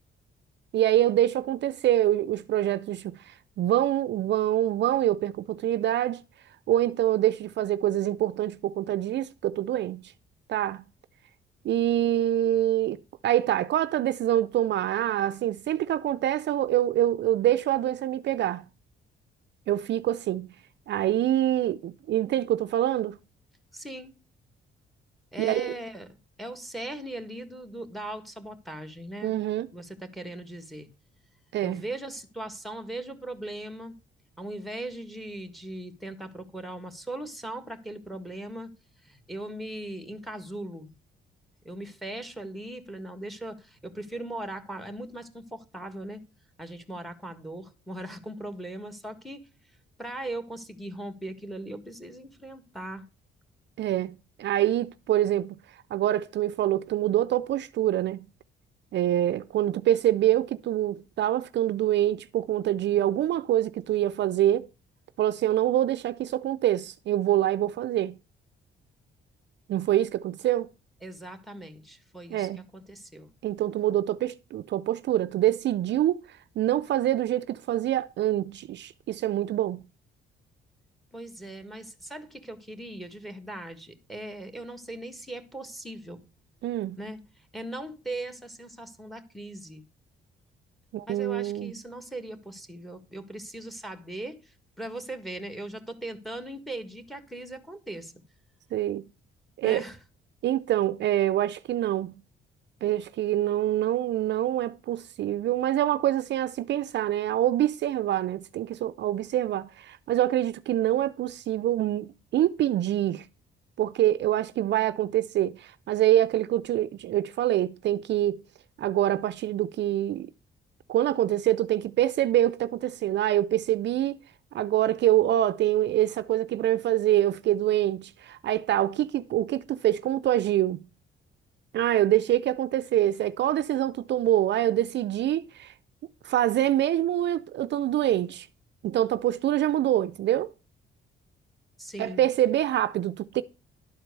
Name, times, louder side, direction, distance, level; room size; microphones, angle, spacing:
voice 1, 0.7-6.2 6.7-10.1 10.5-10.8 11.6-18.7 19.7-20.5 20.9-23.2 25.4-25.8 29.2-29.7 31.5-31.8 53.8-55.6 55.9-58.3 58.9-64.7 65.2-68.2 69.7-70.7 72.3-72.6 73.4-79.9 86.6-87.0 90.9-91.7 98.7-99.0 99.6-99.8 100.4-102.1 102.8-113.3 113.8-118.4 118.8-120.3 120.9-124.2 124.5-130.9 131.7-135.7 136.2-138.5 138.8-140.5 142.0-143.4, right 12 dB, 60° right, 0.4 m, -25 dB
voice 2, 23.7-24.2 25.3-29.3 29.7-30.9 31.6-33.9 34.4-38.7 39.0-40.9 41.6-46.2 46.6-49.4 50.0-53.1 71.0-73.3 81.1-86.2 87.0-89.8 91.1-98.1 99.6-100.0 141.8-142.3, right 1 dB, ahead, 1.7 m, -39 dB
11.5 x 4.4 x 6.6 m
cardioid pair, 90°, 20 cm